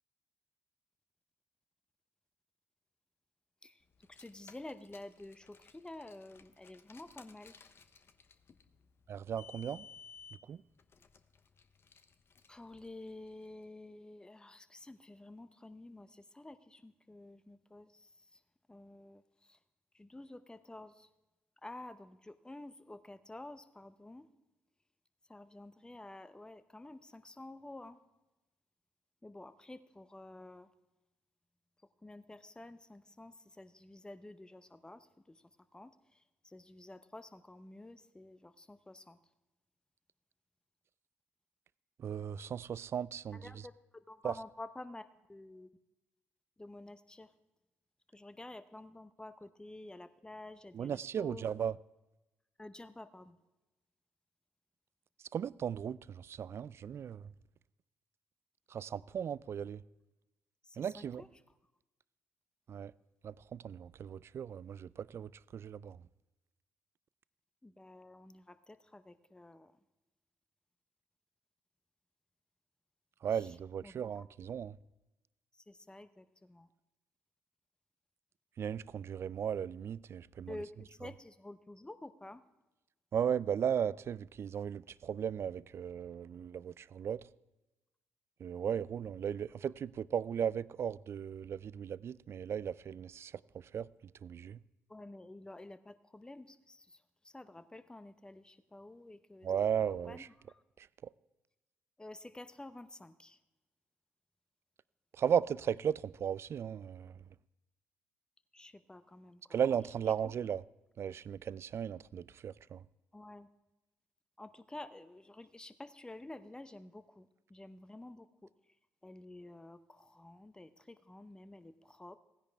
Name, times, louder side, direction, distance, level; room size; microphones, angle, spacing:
Car, 4.0-13.5, left 6 dB, 45° left, 0.8 m, -58 dB
voice 1, 4.1-7.5 12.5-18.4 18.7-19.6 19.9-21.1 21.6-24.3 25.3-28.0 29.2-30.7 32.0-35.4 35.7-39.2 43.3-45.7 46.6-47.3 48.1-51.4 52.6-53.4 60.6-61.3 67.6-69.7 73.3-73.6 73.8-74.2 75.5-76.7 80.5-82.4 94.9-100.6 102.0-103.4 108.5-109.6 110.0-110.3 113.1-113.5 114.4-118.5 119.0-122.2, left 2 dB, 15° left, 0.8 m, -51 dB
voice 2, 9.1-9.9 10.5-10.6 42.0-43.5 44.2-44.3 50.7-51.7 55.3-57.3 58.7-59.8 60.8-61.2 62.7-62.9 63.2-66.0 73.2-74.8 78.6-80.5 83.1-87.2 88.4-93.9 94.2-94.6 99.4-100.3 100.8-101.1 105.2-107.2 109.5-110.6 111.0-112.8, right 8 dB, 50° right, 0.3 m, -36 dB
16.0 x 10.0 x 3.5 m
hypercardioid pair, 50°, 6 cm